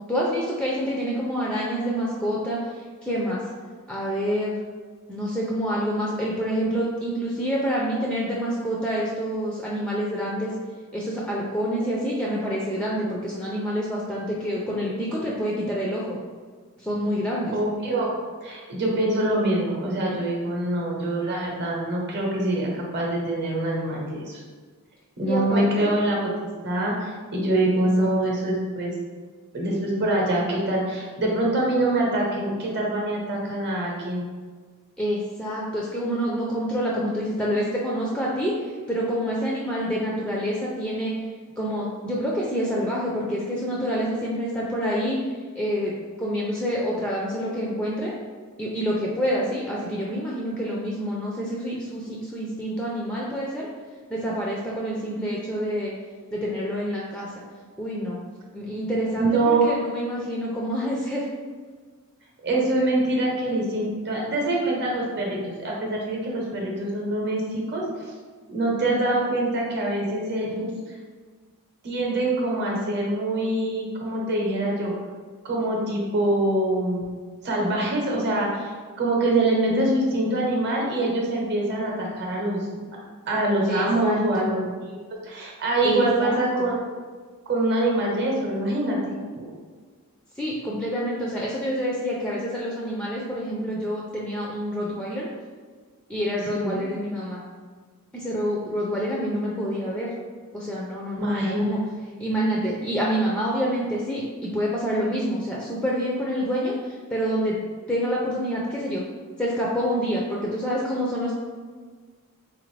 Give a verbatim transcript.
¿Tú has visto que hay gente que tiene como arañas de mascota? ¿Qué más? A ver, no sé, como algo más. El, por ejemplo, inclusive para mí tener de mascota estos animales grandes, estos halcones y así, ya me parece grande porque son animales bastante que con el pico te puede quitar el ojo. Son muy grandes. Obvio, yo pienso lo mismo, o sea, yo digo, no, yo la verdad no creo que sería capaz de tener un animal de esos. Y No me creo aparte, en la potestad y yo digo, no, exacto. eso después, después por allá, ¿qué tal? De pronto a mí no me ataquen, ¿qué tal van y atacan a alguien? Exacto, es que uno no, no controla, como tú dices, tal vez te conozca a ti, pero como ese animal de naturaleza tiene como, yo creo que sí es salvaje, porque es que su naturaleza siempre estar por ahí eh, comiéndose o tragándose lo que encuentre y, y lo que pueda, ¿sí? Así que yo me imagino que lo mismo, no sé si su, su, su instinto animal puede ser, desaparezca con el simple hecho de, de tenerlo en la casa. Uy, no, interesante porque No, no me imagino cómo ha de ser. eso es mentira que el instinto, te das cuenta los perritos, a pesar de que los perritos son domésticos, ¿no te has dado cuenta que a veces ellos tienden como a ser muy, como te dijera yo, como tipo salvajes, o sea, como que se les mete su instinto animal y ellos empiezan a atacar a los, a los amos o a Exacto, los niños. Ah, igual pasa con, exacto. con un animal de eso, imagínate. Sí, completamente. O sea, eso que yo te decía, que a veces a los animales, por ejemplo, yo tenía un Rottweiler y era el Rottweiler Sí, de mi mamá. Ese Ro- Rottweiler a mí no me podía ver. O sea, no, no, no, era como, imagínate. imagínate. Y a mi mamá obviamente sí, y puede pasar lo mismo. O sea, súper bien con el dueño, pero donde tenga la oportunidad, qué sé yo, se escapó un día, porque tú sabes cómo son los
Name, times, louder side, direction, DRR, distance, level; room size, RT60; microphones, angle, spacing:
voice 1, 0.1-3.4 3.9-4.6 5.1-10.5 10.9-16.2 16.8-17.5 25.3-25.9 27.8-28.4 35.0-41.1 41.6-45.2 45.6-48.1 48.6-53.7 54.1-55.9 56.3-57.3 57.8-58.2 58.5-61.3 83.7-84.2 85.8-86.7 90.4-95.3 96.1-97.4 98.1-100.1 100.5-101.8 102.2-107.6 107.9-109.1 109.4-111.3, equal, 5° left, -4 dB, 0.3 m, -27 dB
voice 2, 17.5-24.4 25.2-28.9 29.5-34.2 58.7-58.8 59.2-59.7 62.4-68.0 68.5-70.8 71.8-74.9 75.4-77.0 77.4-78.7 79.0-82.7 83.3-84.9 85.2-86.8 87.5-89.1 96.5-96.8 101.2-101.7, right 1 dB, 50° right, -2 dB, 0.8 m, -24 dB
3.6 x 2.5 x 3.1 m, 1.5 s
head